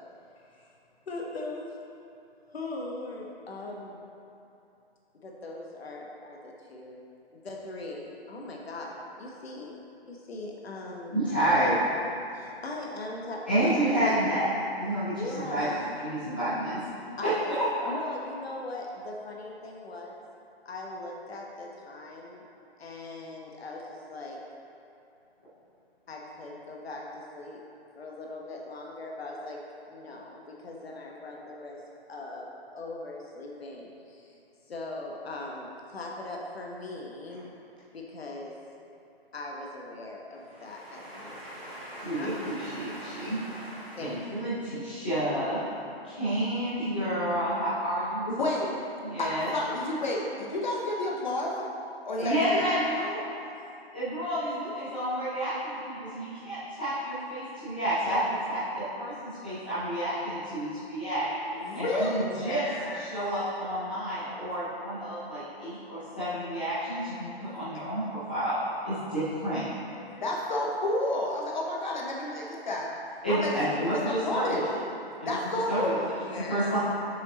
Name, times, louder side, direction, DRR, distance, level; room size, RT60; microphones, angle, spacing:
voice 1, 0.3-0.7 1.1-1.8 2.5-4.0 5.2-7.0 7.3-9.8 10.1-11.2 12.3-13.9 15.1-15.8 17.2-17.5 17.8-20.2 20.6-22.4 22.8-24.4 26.1-27.6 27.9-29.6 29.9-31.8 32.1-34.4 34.7-37.5 37.9-38.6 39.3-41.3 42.1-42.3 44.0-44.2 52.2-53.0 62.2-63.1 76.2-76.7, left 2 dB, 70° left, -1 dB, 1.2 m, -40 dB
voice 2, 11.1-11.7 13.5-14.5 14.8-16.8 17.2-17.9 40.6-45.6 46.0-48.2 49.0-49.5 52.2-53.2 53.9-58.2 58.5-61.3 61.7-62.6 63.1-68.5 68.8-69.6 73.2-74.7 75.2-75.4 75.7-75.9 76.5-76.9, right 1 dB, 10° left, -17 dB, 0.6 m, -30 dB
voice 3, 48.3-48.7 49.2-51.6 52.0-52.6 61.5-62.2 67.2-67.4 69.9-72.9 73.3-74.6 75.3-76.1, left 1 dB, 45° left, -2 dB, 0.9 m, -30 dB
6.4 x 5.7 x 4.1 m, 2.7 s
hypercardioid pair, 175°, 31 cm